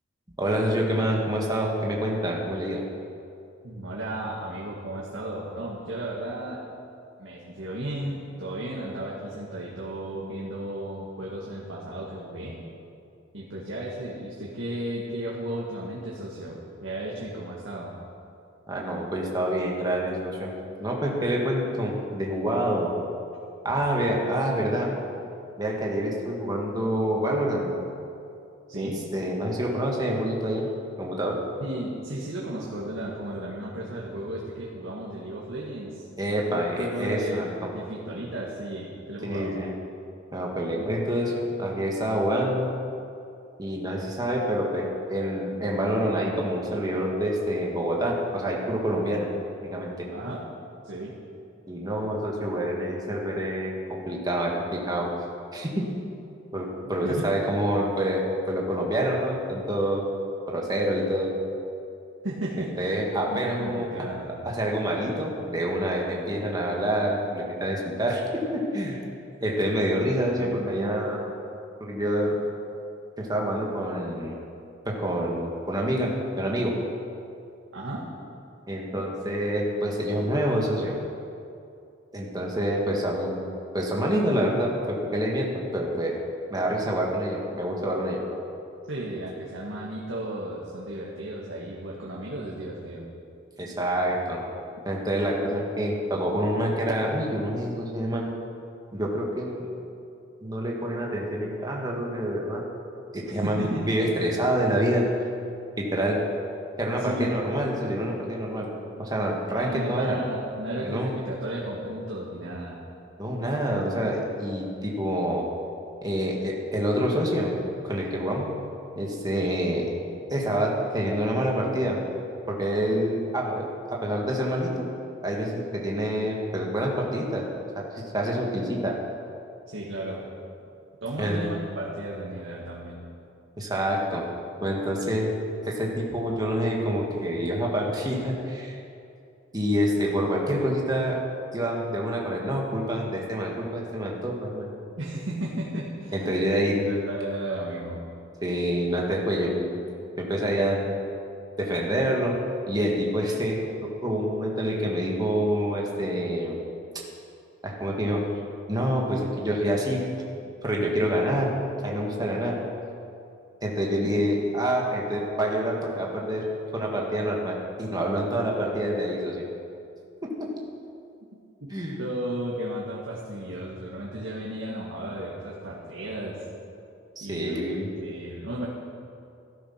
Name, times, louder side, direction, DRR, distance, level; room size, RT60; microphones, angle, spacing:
voice 1, 0.4-2.8 18.7-20.5 20.8-22.9 23.6-24.9 25.6-27.7 28.8-30.7 31.0-31.4 36.2-37.5 39.2-39.7 40.3-42.7 43.6-49.3 49.6-50.1 51.7-55.1 55.5-55.9 56.5-60.0 60.5-61.3 62.6-63.9 64.4-69.0 69.4-71.3 71.8-72.3 73.2-74.4 74.9-76.1 76.4-76.7 78.7-81.0 82.1-83.5 83.7-86.1 86.5-88.2 93.6-94.4 94.8-98.3 98.9-99.7 100.4-102.6 103.1-105.0 105.8-106.2 106.8-108.7 109.0-110.2 110.8-111.1 113.2-115.4 116.0-117.5 117.8-118.5 119.0-119.9 120.3-122.0 122.5-124.9 125.2-127.4 127.8-128.9 131.2-131.5 133.6-134.2 134.6-135.3 135.6-138.8 139.5-141.2 141.5-144.7 146.1-146.9 148.4-149.9 150.2-151.0 151.6-152.4 152.7-156.6 156.9-157.0 157.6-158.2 158.7-160.0 160.6-161.5 161.8-162.6 163.6-166.4 166.7-169.4 170.2-170.5 171.7-172.0 177.2-177.9, equal, 20° right, -2 dB, 1.8 m, -27 dB
voice 2, 3.6-6.7 7.2-12.6 13.3-17.9 28.7-29.0 31.6-36.0 36.5-39.6 40.8-40.9 50.1-50.4 50.8-51.1 57.0-57.3 62.2-62.9 63.3-64.4 70.4-70.9 77.7-78.1 88.9-93.1 103.2-103.9 107.0-107.3 109.5-112.8 119.2-119.5 129.7-130.3 131.0-133.1 145.0-148.0 172.0-176.4 177.2-177.6 178.0-178.7, right 1 dB, 90° right, -5 dB, 2.0 m, -34 dB
14.0 x 12.0 x 5.9 m, 2.6 s
head